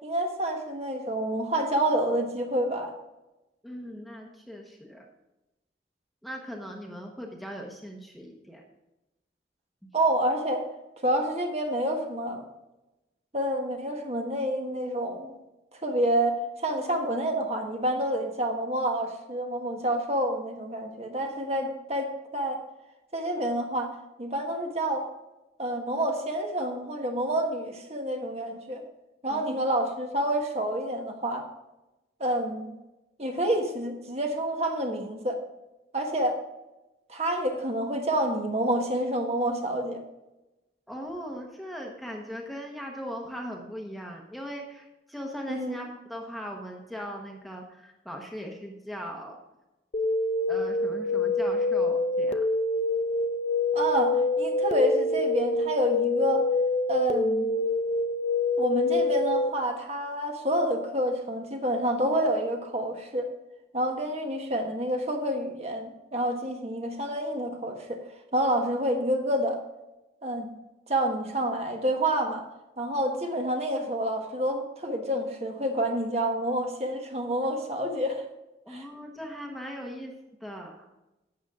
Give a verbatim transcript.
应该算是那种文化交流的机会吧。嗯，那确实，那可能你们会比较有兴趣一点。哦，而且主要是这边没有什么，呃，没有什么那那种特别像像国内的话，你一般都得叫某某老师、某某教授那种感觉，但是在在在在这边的话，一般都是叫呃某某先生或者某某女士那种感觉。然后你和老师稍微熟一点的话，嗯，也可以直直接称呼他们的名字，而且他也可能会叫你某某先生、某某小姐。哦，这感觉跟亚洲文化很不一样，因为就算在新加坡嗯，的话，我们叫那个老师也是叫呃什么什么教授这样。啊，因特别是这边，它有一个，嗯，我们这边的话，它所有的课程基本上都会有一个口试，然后根据你选的那个授课语言，然后进行一个相对应的口试，然后老师会一个个的，嗯，叫你上来对话嘛，然后基本上那个时候老师都特别正式，会管你叫某某先生、某某小姐。哦，这还蛮有意思的。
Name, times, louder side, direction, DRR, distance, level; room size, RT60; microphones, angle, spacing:
voice 1, 0.0-2.9 9.9-10.7 11.0-12.4 13.3-15.3 15.8-22.6 23.1-23.9 24.2-25.1 25.6-28.8 29.2-31.4 32.2-32.7 33.2-35.4 35.9-36.4 37.1-40.0 45.5-45.8 53.7-56.5 56.9-57.5 58.6-63.3 63.7-68.0 68.3-69.6 70.2-70.5 70.9-72.4 72.8-78.2 78.7-78.9, right 1 dB, 35° right, 2 dB, 1.5 m, -28 dB
voice 2, 3.6-5.0 6.2-8.6 9.8-9.9 29.3-29.6 40.9-49.4 50.5-52.4 78.7-80.8, equal, ahead, 0 dB, 1.2 m, -39 dB
sound 1, 49.9-59.5, left 2 dB, 35° left, 0.6 m, -26 dB
11.5 x 8.3 x 3.7 m, 0.99 s
head